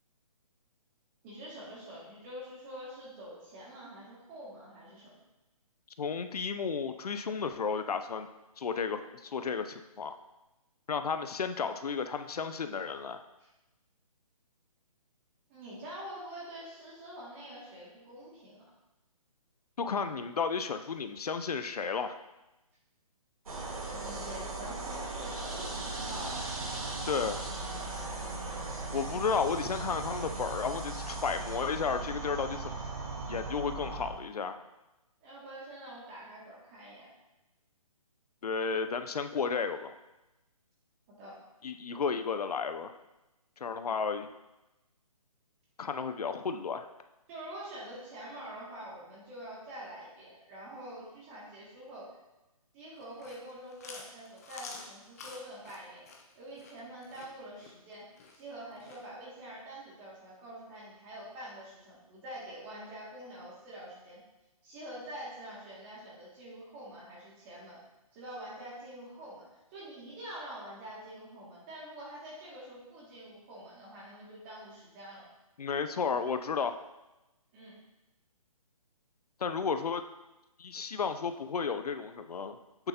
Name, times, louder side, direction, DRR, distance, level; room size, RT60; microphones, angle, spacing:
voice 1, 1.2-5.1 13.4-13.5 15.5-18.6 23.9-26.5 35.2-37.1 41.1-41.4 47.3-52.1 52.7-56.0 56.4-58.1 58.3-64.2 64.6-67.8 68.1-75.2 77.5-77.8, right 1 dB, 20° right, -7 dB, 2.3 m, -46 dB
voice 2, 6.0-8.3 8.6-10.2 10.9-13.2 19.8-22.1 27.0-27.4 28.9-32.7 33.3-34.5 38.4-39.9 41.6-42.9 43.6-44.3 45.8-46.9 75.6-76.7 79.4-80.0 80.6-82.6, left 5 dB, 90° left, 9 dB, 0.6 m, -33 dB
sound 1, 23.5-34.1, right 3 dB, 70° right, 1.8 m, -38 dB
Chewing mastication, 53.0-59.0, left 4 dB, 25° left, 0.7 m, -49 dB
8.1 x 6.8 x 2.9 m, 1.0 s
hypercardioid pair, 165°, 19 cm